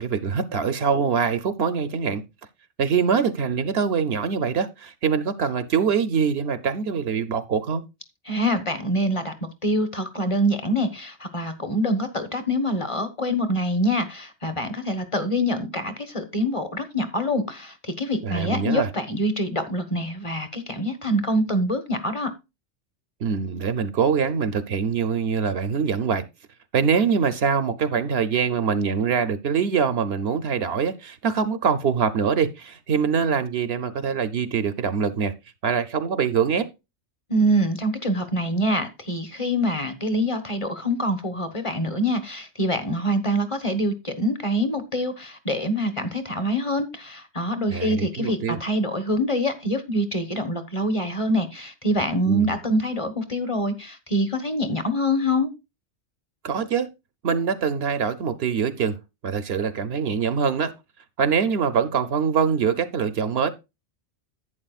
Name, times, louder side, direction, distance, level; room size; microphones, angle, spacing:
voice 1, 0.0-2.2 2.8-7.8 18.2-18.9 23.2-26.2 26.7-35.3 35.6-36.7 47.7-48.6 52.3-52.6 56.4-56.9 57.2-59.0 59.2-60.7 61.2-63.5, right 6 dB, 65° right, 0.9 m, -24 dB
voice 2, 8.3-9.3 9.6-22.3 37.3-55.5, equal, 30° left, 1.2 m, -25 dB
11.0 x 8.5 x 2.4 m
omnidirectional pair, 1.2 m